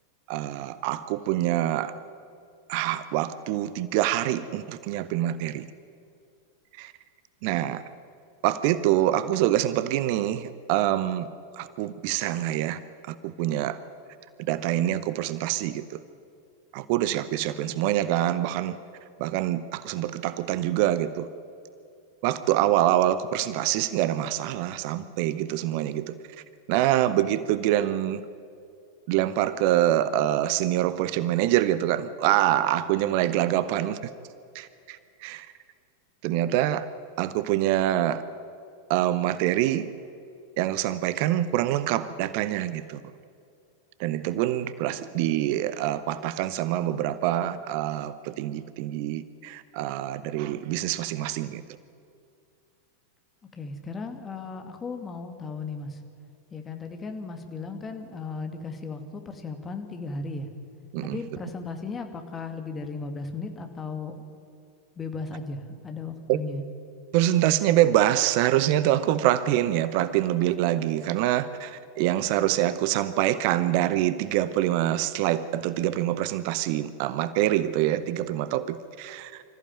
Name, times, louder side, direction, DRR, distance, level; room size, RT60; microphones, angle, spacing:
voice 1, 0.3-1.9 2.7-5.6 6.8-6.9 7.4-7.8 8.4-11.3 11.5-12.8 13.1-13.8 14.4-16.0 16.7-18.8 19.2-21.3 22.2-26.1 26.7-28.2 29.1-34.0 34.5-35.5 36.2-36.9 37.2-38.2 38.9-39.9 40.6-43.0 44.0-51.6 60.9-61.2 66.3-66.4 67.1-79.4, right 13 dB, 45° right, 15 dB, 0.8 m, -25 dB
voice 2, 53.6-56.0 56.5-60.5 61.0-64.1 65.0-66.6, left 4 dB, 20° left, 5 dB, 2.3 m, -36 dB
25.5 x 15.0 x 9.4 m, 2.4 s
figure-of-eight pair, 90°, 0 cm